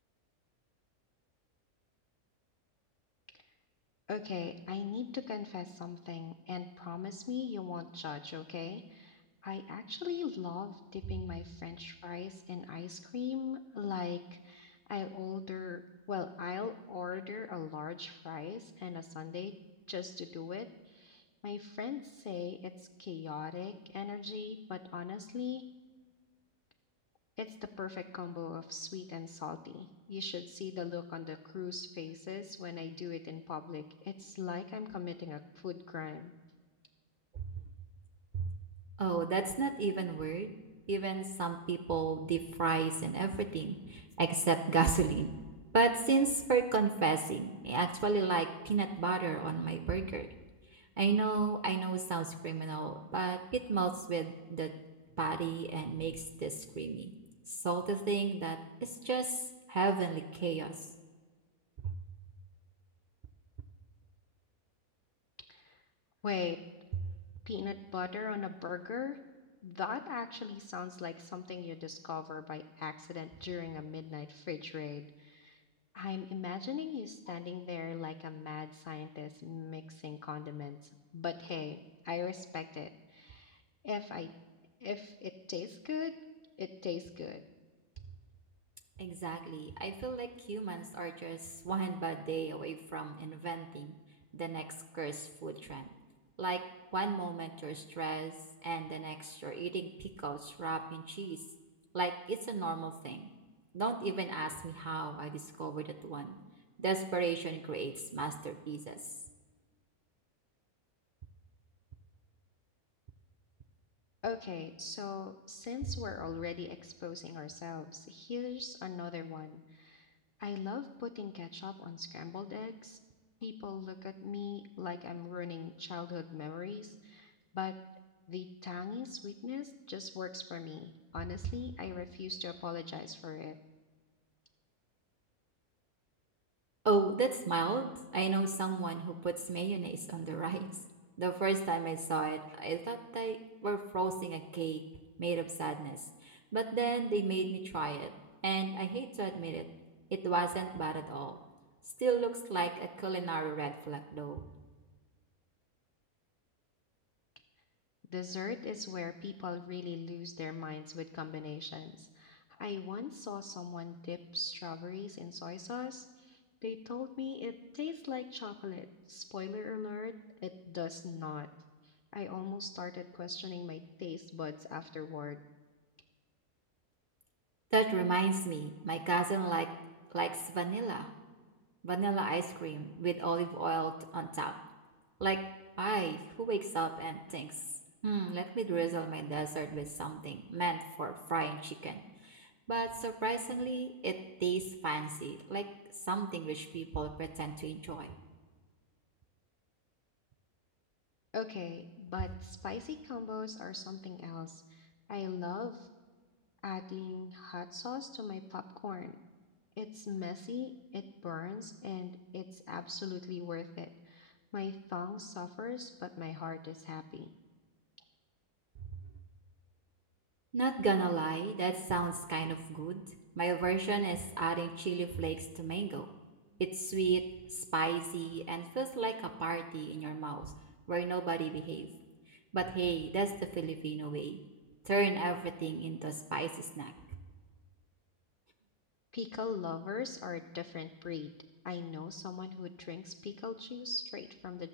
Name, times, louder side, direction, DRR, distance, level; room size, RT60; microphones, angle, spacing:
voice 1, 4.1-15.8 16.1-19.5 19.9-25.6 27.4-36.3 65.5-65.8 66.2-66.6 67.5-69.2 69.6-75.6 75.9-84.3 84.8-86.1 86.6-87.4 114.2-120.1 120.4-123.0 123.4-127.7 128.3-133.5 158.1-170.1 170.4-171.5 171.8-175.4 201.3-205.9 206.6-209.1 209.8-217.3 239.1-241.3 241.6-244.7, left 6 dB, 90° left, 10 dB, 0.4 m, -40 dB
voice 2, 39.0-40.5 40.9-45.3 45.7-50.3 50.7-54.7 55.2-57.1 57.5-60.7 61.8-61.9 89.0-93.9 94.3-94.6 94.9-95.9 96.4-96.6 96.9-98.3 98.6-101.4 101.9-103.3 103.7-106.4 106.8-108.9 136.8-140.7 141.2-143.4 143.6-144.8 145.2-148.1 148.4-149.6 150.1-151.4 152.0-154.4 177.7-179.7 180.1-181.1 181.8-184.5 185.2-185.4 185.8-187.5 188.0-194.1 194.4-195.6 196.1-198.1 220.5-223.0 223.4-226.1 226.6-227.2 227.5-230.5 230.9-231.9 232.3-234.4 234.8-236.9, right 4 dB, 60° right, 6 dB, 0.5 m, -34 dB
14.5 x 7.9 x 6.9 m, 1.5 s
omnidirectional pair, 1.5 m